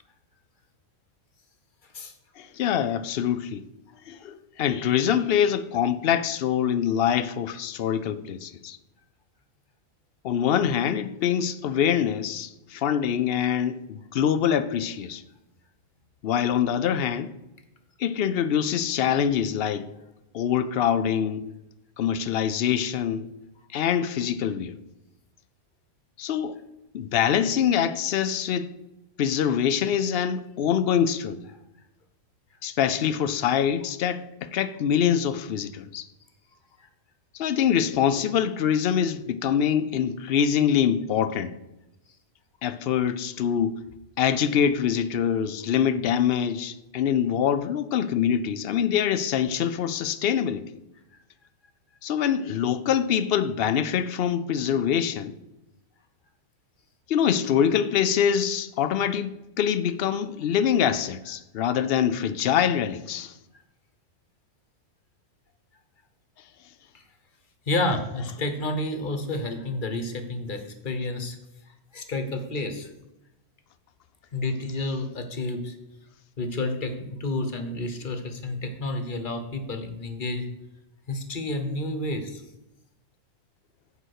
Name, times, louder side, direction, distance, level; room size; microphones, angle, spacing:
voice 1, 2.4-3.6 4.1-8.8 10.2-15.2 16.2-17.3 18.0-19.9 20.3-21.5 22.0-23.3 23.7-24.7 26.2-26.6 26.9-28.7 29.2-31.4 32.6-36.1 37.3-41.5 42.6-43.8 44.2-50.7 52.0-55.3 57.1-63.3, left 8 dB, 70° left, 0.8 m, -24 dB
voice 2, 67.7-71.4 71.9-72.9 74.3-75.7 76.4-80.5 81.1-82.4, left 2 dB, 50° left, 1.1 m, -30 dB
7.8 x 5.0 x 6.4 m
omnidirectional pair, 1.1 m